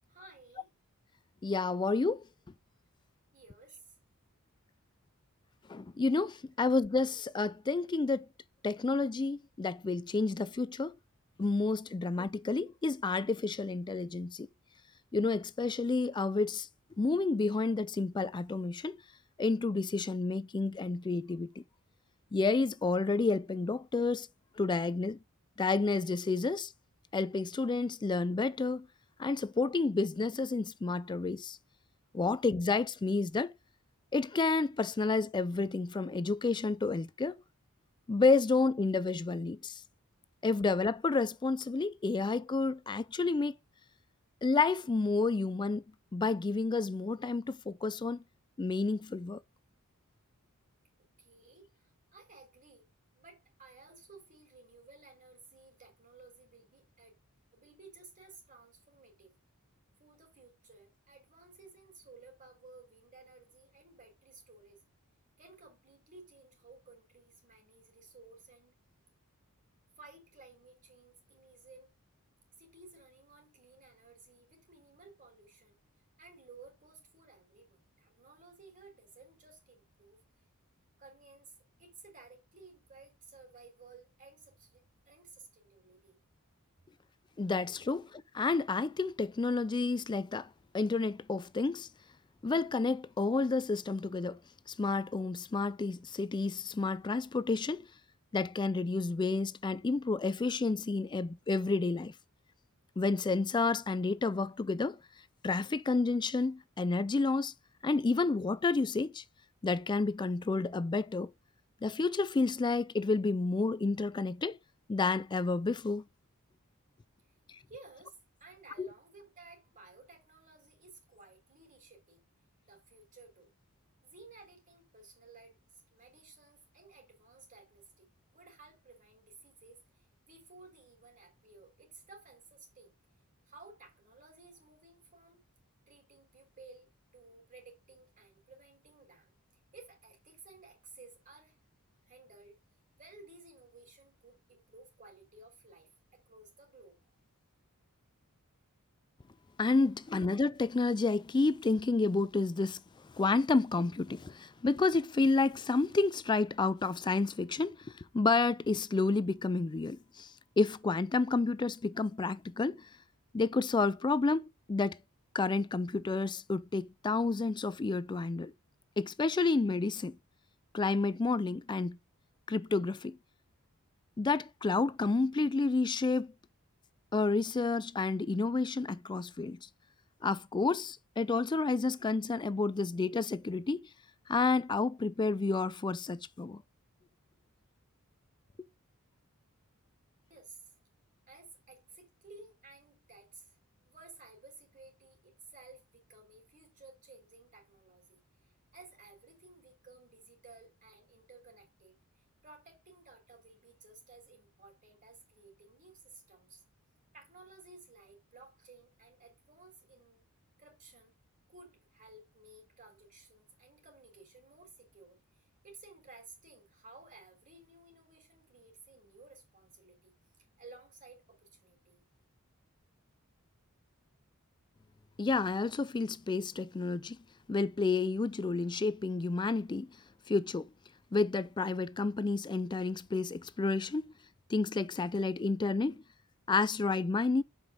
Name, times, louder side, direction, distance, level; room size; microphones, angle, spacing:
voice 1, 0.1-0.7 3.3-4.0 51.2-57.2 57.5-59.3 60.0-64.8 65.4-68.8 70.0-71.9 72.6-75.8 76.2-80.2 81.0-86.2 87.4-87.5 117.7-122.2 122.6-123.5 124.0-128.1 128.3-132.9 133.5-135.4 135.9-139.4 139.7-141.6 142.0-142.6 143.0-147.1 150.0-150.1 190.3-190.8 191.3-206.6 207.1-210.2 210.6-211.1 211.5-220.1 220.6-222.0, right 3 dB, 35° right, 3.5 m, -56 dB
voice 2, 1.4-2.2 5.7-8.3 8.6-10.9 11.4-14.5 15.1-16.7 17.0-19.0 19.4-21.6 22.3-24.3 24.6-25.2 25.6-26.7 27.1-28.9 29.2-31.6 32.1-33.5 34.1-37.3 38.1-39.8 40.4-43.5 44.4-45.8 46.1-48.2 48.6-49.4 87.4-88.1 88.3-90.5 90.7-91.9 92.4-94.4 94.7-97.8 98.3-102.1 103.0-105.0 105.4-107.5 107.8-109.2 109.6-111.3 111.8-114.6 114.9-116.0 118.8-118.9 149.6-152.8 153.1-160.3 160.6-162.9 163.3-165.0 165.3-168.5 169.0-170.2 170.7-172.0 172.5-173.2 174.2-176.3 177.1-179.6 180.2-183.9 184.3-186.6 225.2-227.2 227.5-229.9 230.3-230.7 231.1-234.1 234.5-236.0 236.5-237.4, left 3 dB, 20° left, 0.3 m, -30 dB
7.1 x 5.2 x 3.7 m
head